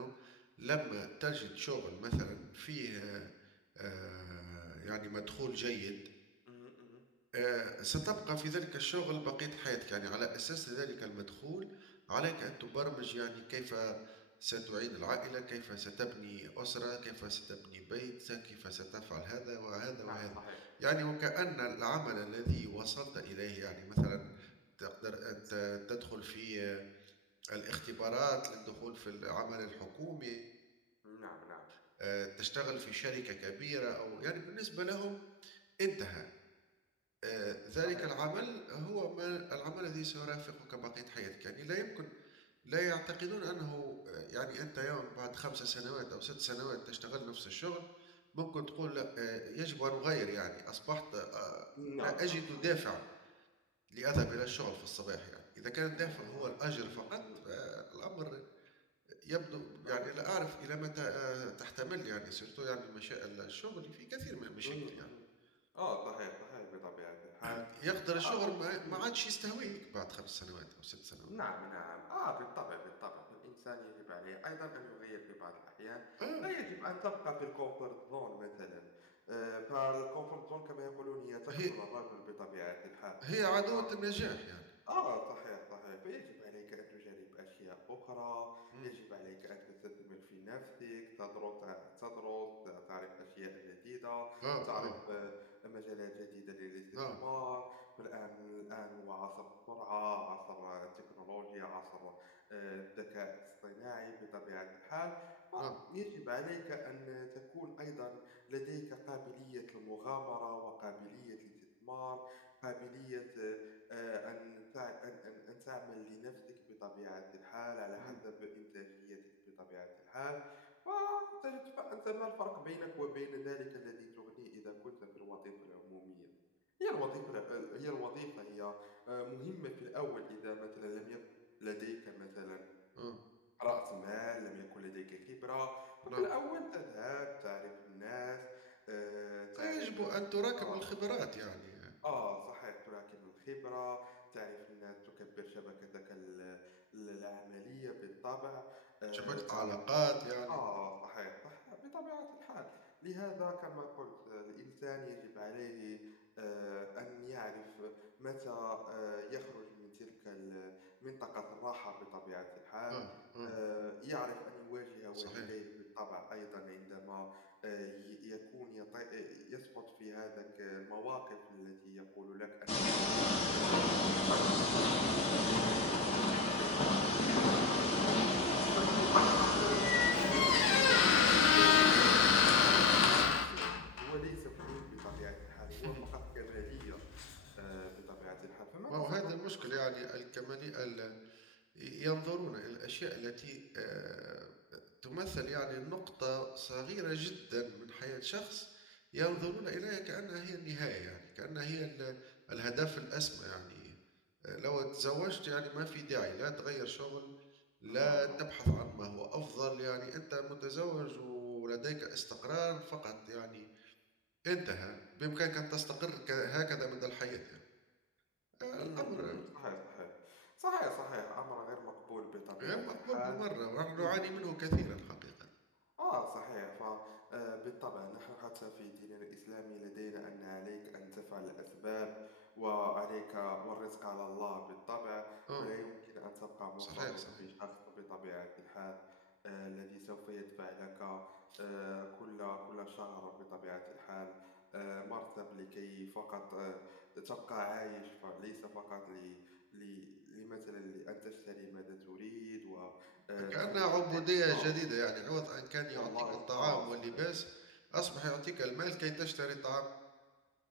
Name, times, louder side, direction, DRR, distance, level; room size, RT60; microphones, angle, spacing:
voice 1, 0.0-3.3 3.8-6.0 7.3-20.3 20.8-24.5 24.8-26.8 27.4-30.5 31.7-36.3 37.2-51.6 52.0-53.0 53.9-58.4 59.2-65.1 67.4-71.2 76.2-76.4 81.5-81.7 83.2-84.6 88.7-88.9 94.4-94.9 96.9-97.2 105.6-105.7 118.0-118.2 133.0-133.2 136.1-136.2 139.6-141.9 149.1-150.6 162.9-163.5 165.2-165.5 173.1-173.3 177.0-177.1 185.7-186.0 188.9-203.9 204.4-207.3 207.8-213.9 214.4-217.6 218.6-219.5 222.6-225.3 235.5-235.7 236.8-237.4 253.5-256.1 256.5-259.8, right 4 dB, 65° right, 8 dB, 0.6 m, -40 dB
voice 2, 6.5-7.0 20.0-20.6 31.0-31.7 37.8-38.4 51.8-52.7 55.9-56.6 56.8-57.4 59.9-60.4 64.6-65.2 65.7-67.6 68.2-68.5 68.8-69.1 71.2-75.5 75.8-83.2 83.7-83.9 84.9-96.8 97.1-103.4 103.6-111.4 111.8-116.3 116.8-119.2 119.6-126.3 126.8-131.2 131.6-132.6 133.6-140.1 140.6-140.8 142.0-149.7 150.5-163.0 163.4-177.0 177.2-181.1 181.5-187.0 187.6-189.4 190.8-191.0 199.3-199.5 207.9-208.4 218.8-223.4 224.0-224.5 226.0-254.2 254.5-254.7 255.9-256.8 257.1-257.2, left 3 dB, 90° left, 5 dB, 0.7 m, -45 dB
sound 1, 172.7-183.2, left 2 dB, 30° left, 0.7 m, -32 dB
Squeak, 179.1-187.8, left 8 dB, 65° left, 0.4 m, -30 dB
12.5 x 4.6 x 3.9 m, 1.3 s
head